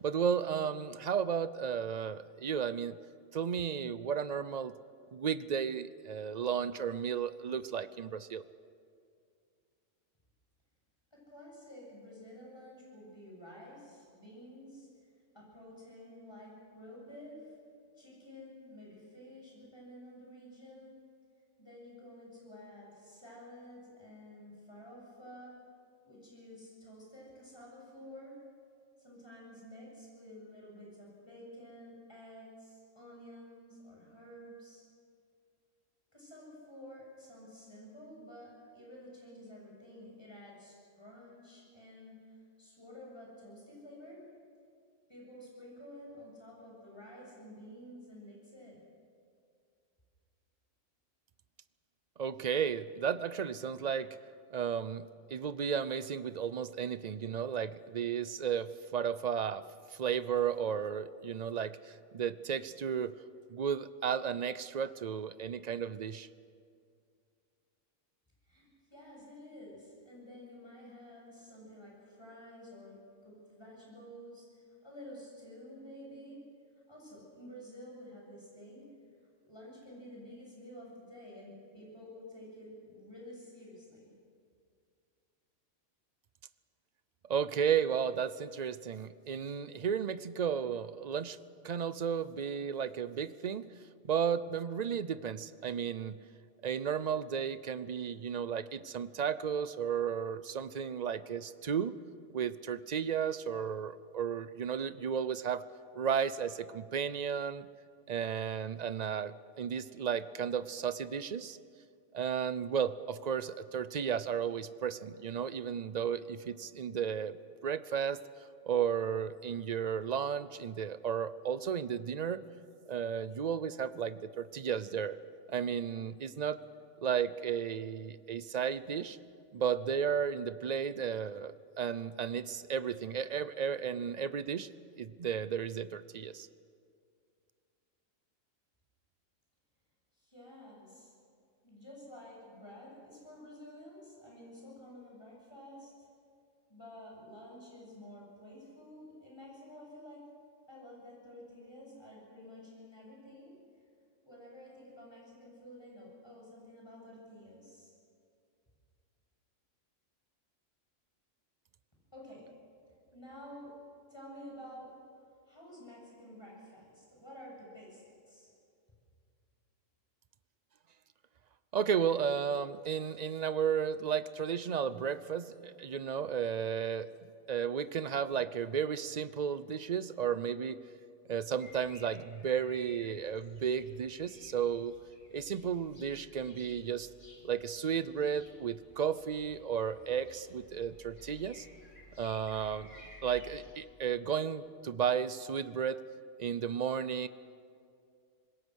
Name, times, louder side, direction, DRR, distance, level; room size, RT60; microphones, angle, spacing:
voice 1, 0.0-3.0 3.3-4.7 5.1-8.4 52.2-54.2 54.5-59.6 59.9-63.1 63.5-66.3 87.3-91.4 91.6-93.7 94.0-96.2 96.6-101.9 102.3-105.6 105.9-107.7 108.1-111.6 112.1-117.4 117.6-118.2 118.6-122.4 122.9-125.2 125.5-126.6 127.0-129.2 129.5-134.7 135.0-136.5 171.7-177.1 177.5-180.8 181.3-184.9 185.3-187.1 187.4-191.7 192.2-196.0 196.4-197.3, right 7 dB, 45° right, 15 dB, 0.6 m, -33 dB
voice 2, 11.1-14.9 15.3-17.5 18.0-20.9 21.6-25.6 26.0-28.3 29.0-34.8 36.1-44.2 45.1-48.8 68.5-74.5 74.8-76.4 76.9-78.8 79.4-84.1 140.2-141.1 141.6-146.1 146.7-150.2 150.7-153.6 154.2-157.9 162.1-162.5 163.1-163.7 164.1-164.9 165.5-168.5, left 1 dB, 20° left, -3 dB, 7.6 m, -51 dB
sound 1, 181.6-193.7, left 1 dB, 40° left, 3.2 m, -56 dB
26.0 x 21.0 x 6.4 m, 2.3 s
omnidirectional pair, 1.3 m